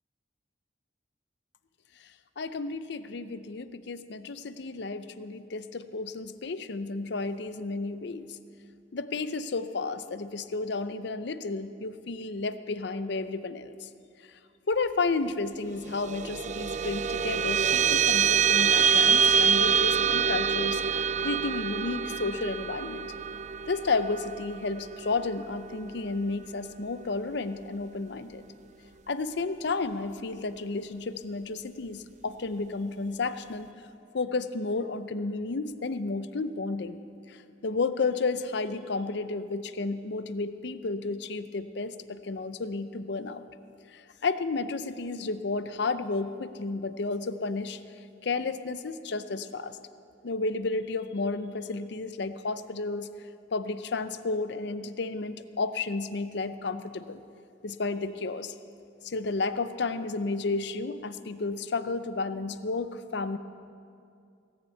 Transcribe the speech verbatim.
I completely agree with you because Metro City life truly tests a person's patience and priorities in many ways. The pace is so fast that if you slow down even a little, you feel left behind by everyone else. What I find interesting is how metro cities bring together people from different backgrounds, languages, and cultures, creating a unique social environment. This diversity helps broaden our thinking and makes us more tolerant and open minded. At the same time, I feel that relationships in metro cities often become transactional, focused more on convenience than emotional bonding. The work culture is highly competitive, which can motivate people to achieve their best but can also lead to burnout. I think metro cities reward hard work quickly, but they also punish carelessnesses just as fast. The availability of modern facilities like hospitals, public transport, and entertainment options make life comfortable despite the chaos. Still, the lack of time is a major issue as people struggle to balance work, family,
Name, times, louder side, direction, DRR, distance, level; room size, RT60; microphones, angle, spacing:
voice 1, 2.4-8.4 8.9-13.9 14.7-23.1 23.7-28.4 29.1-33.7 34.1-37.0 37.3-43.4 43.9-47.8 48.2-49.8 50.2-53.1 53.5-57.2 57.6-58.5 59.0-63.4, left 3 dB, 60° left, 12 dB, 0.6 m, -32 dB
sound 1, 15.8-26.5, right 7 dB, 40° right, 0.4 m, -26 dB
17.5 x 7.2 x 8.2 m, 2.4 s
head